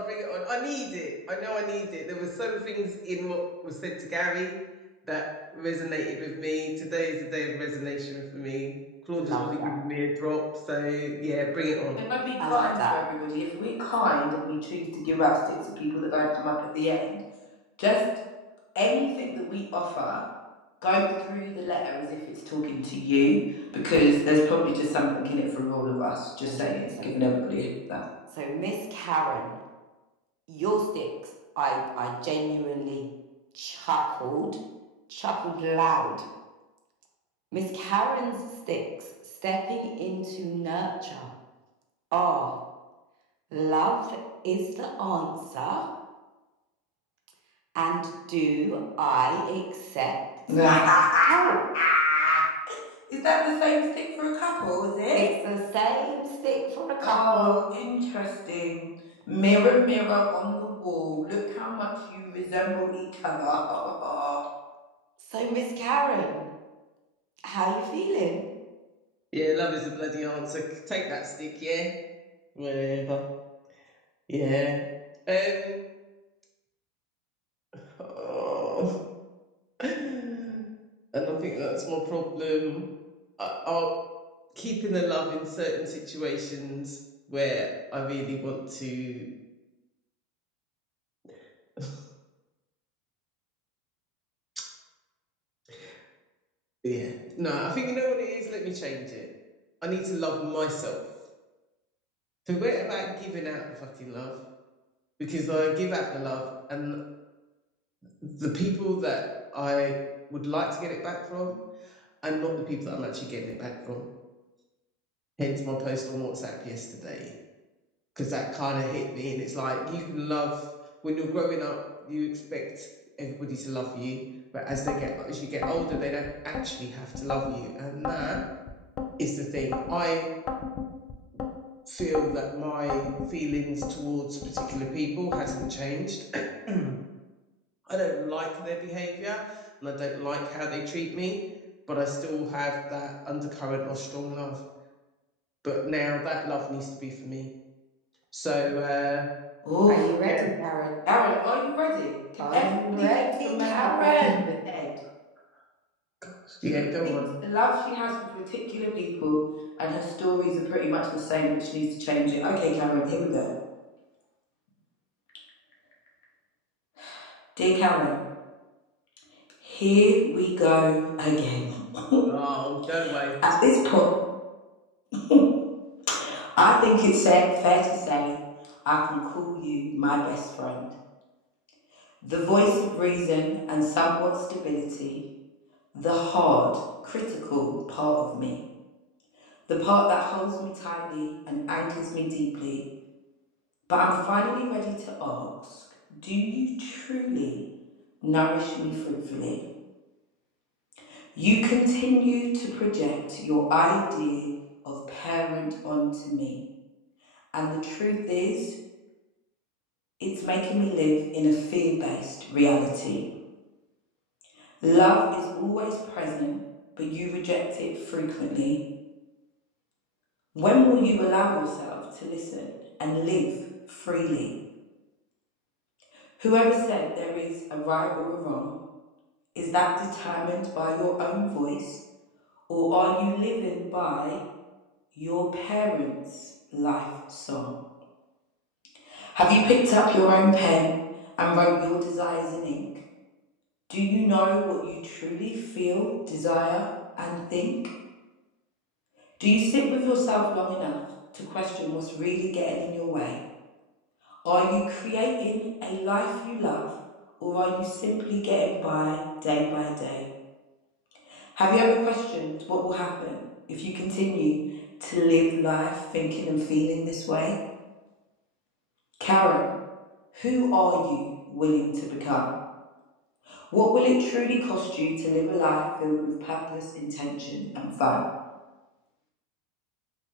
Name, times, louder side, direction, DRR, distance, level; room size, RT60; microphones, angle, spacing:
voice 1, 0.0-4.6 5.0-5.3 5.5-8.7 9.1-10.4 10.7-12.1 69.3-71.9 72.6-73.3 74.3-74.8 75.3-75.8 77.7-79.0 79.8-80.7 81.1-82.9 83.4-83.9 84.6-87.0 87.3-89.3 91.3-91.4 91.8-92.0 95.7-96.0 96.8-99.3 99.8-101.0 102.5-104.3 105.3-106.4 106.7-107.0 108.2-109.2 109.5-109.9 110.3-111.6 111.8-112.0 112.2-114.0 115.4-117.3 118.2-120.7 121.0-121.8 122.0-122.9 123.2-124.2 124.5-128.4 129.2-130.3 131.9-137.0 137.9-141.4 141.9-144.6 145.6-147.5 148.3-149.3 150.2-150.5 154.2-154.4 156.2-157.3 172.3-173.4, equal, 10° right, -2 dB, 0.7 m, -31 dB
voice 2, 9.2-9.7 12.4-12.9 26.5-26.6 27.0-27.1 28.3-29.6 30.5-31.1 31.6-33.1 33.5-34.5 35.1-36.3 37.5-39.1 39.4-41.3 42.1-42.5 43.5-45.9 47.7-50.2 51.3-51.6 55.1-57.6 65.3-66.5 67.4-68.4 149.9-151.0 152.4-154.5, right 4 dB, 65° right, 2 dB, 0.4 m, -28 dB
voice 3, 12.1-13.0 13.3-17.2 17.8-18.0 18.7-20.2 20.8-22.2 22.5-28.0 50.5-52.8 53.1-55.2 57.0-58.9 59.3-64.4 149.7-150.1 151.1-152.6 152.9-153.1 153.4-154.1 154.7-154.9 157.4-159.4 159.8-163.5 167.0-168.2 169.6-172.2 172.9-173.1 173.6-174.0 175.1-175.4 176.1-178.3 178.9-180.9 182.2-185.2 185.9-186.7 187.0-188.6 189.7-192.8 193.9-195.5 196.2-197.6 198.2-199.6 201.1-204.5 204.8-206.6 207.5-208.7 210.2-213.2 214.6-216.6 217.0-218.8 220.5-222.7 223.0-223.5 223.9-224.5 226.4-228.7 229.6-232.0 232.7-234.4 235.2-236.5 236.7-237.7 239.1-240.9 241.4-242.8 243.9-246.8 247.2-247.7 249.4-251.0 251.3-253.4 254.4-256.8 257.4-260.2 261.3-263.4 263.7-267.5 269.2-269.7 270.3-272.5 273.5-278.2, left 1 dB, 70° left, -2 dB, 0.7 m, -25 dB
sound 1, 124.7-125.1 125.6-126.7 127.1-127.6 128.0-129.1 129.6-130.0 130.5-131.5 132.0-132.4 132.9-134.0 134.4-134.8 135.3-135.8, left 6 dB, 40° left, 0.3 m, -33 dB
2.8 x 2.1 x 2.8 m, 1.1 s
hypercardioid pair, 105°, 0 cm